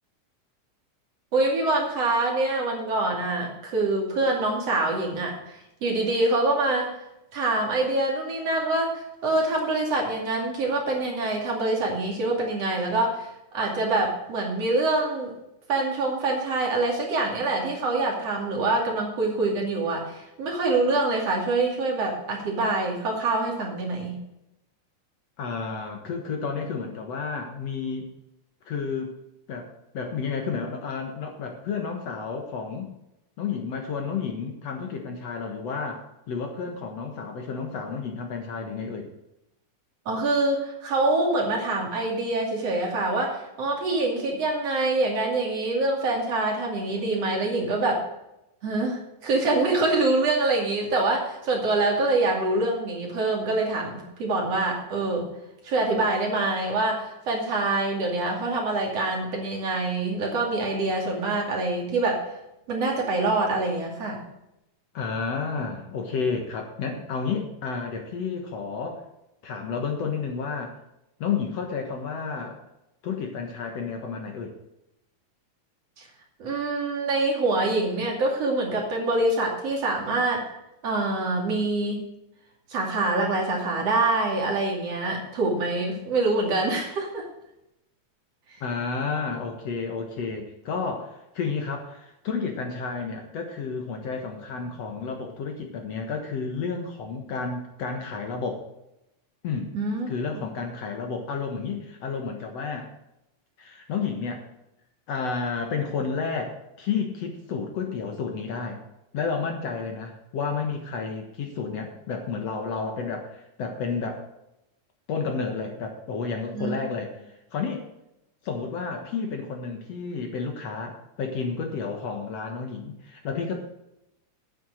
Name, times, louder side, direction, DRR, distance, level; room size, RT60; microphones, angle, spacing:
voice 1, 1.3-6.9 7.3-13.3 13.5-15.3 15.7-24.1 40.1-48.1 48.6-55.3 55.6-62.3 62.7-64.2 76.0-76.1 76.4-80.5 80.8-82.0 82.7-87.3 99.7-100.1 100.3-100.4 116.5-116.9, right 2 dB, 50° right, 0 dB, 3.4 m, -25 dB
voice 2, 25.4-28.1 28.7-29.1 29.5-29.7 29.9-32.9 33.4-39.1 64.9-69.0 69.4-70.8 71.2-72.6 73.0-74.5 88.6-98.6 99.4-99.7 100.1-102.9 103.6-104.4 105.1-108.8 109.1-114.2 115.1-117.9 118.4-123.6, left 5 dB, 60° left, 3 dB, 2.2 m, -31 dB
9.4 x 9.1 x 6.4 m, 0.87 s
omnidirectional pair, 3.7 m